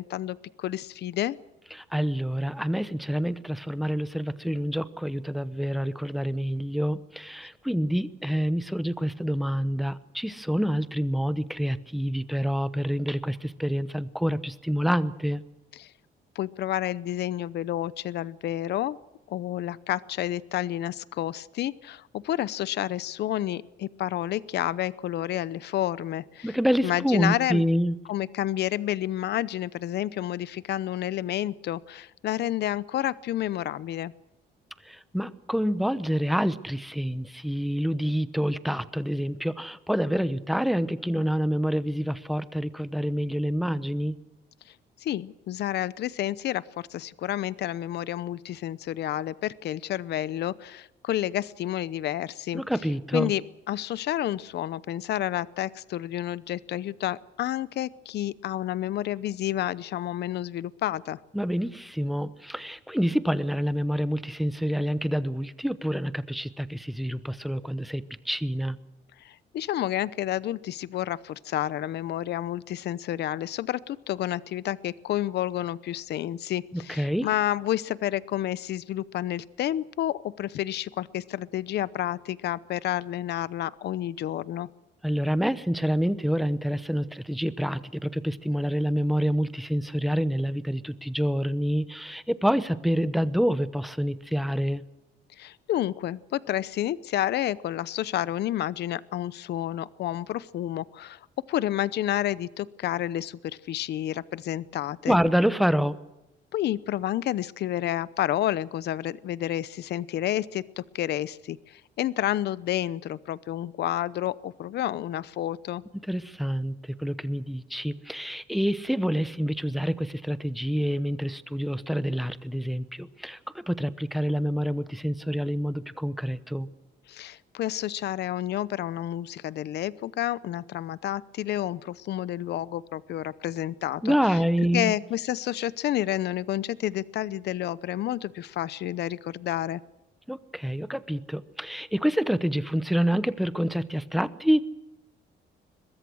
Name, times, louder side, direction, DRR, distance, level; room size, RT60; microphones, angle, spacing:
voice 1, 0.0-1.4 15.8-15.9 16.3-19.0 19.3-26.5 26.8-27.6 28.1-34.1 45.0-52.6 53.1-53.4 53.7-61.2 69.2-84.7 95.4-101.2 101.5-105.2 106.5-115.8 127.1-134.1 134.7-139.8, left 13 dB, 65° left, 19 dB, 0.8 m, -30 dB
voice 2, 1.7-15.4 26.4-27.9 34.8-44.2 52.5-53.3 61.3-68.8 76.7-77.3 85.0-94.8 105.1-106.0 115.9-126.7 134.0-135.0 140.3-144.6, equal, ahead, 14 dB, 0.9 m, -27 dB
22.5 x 21.5 x 6.3 m, 0.93 s
cardioid pair, 165°, 19 cm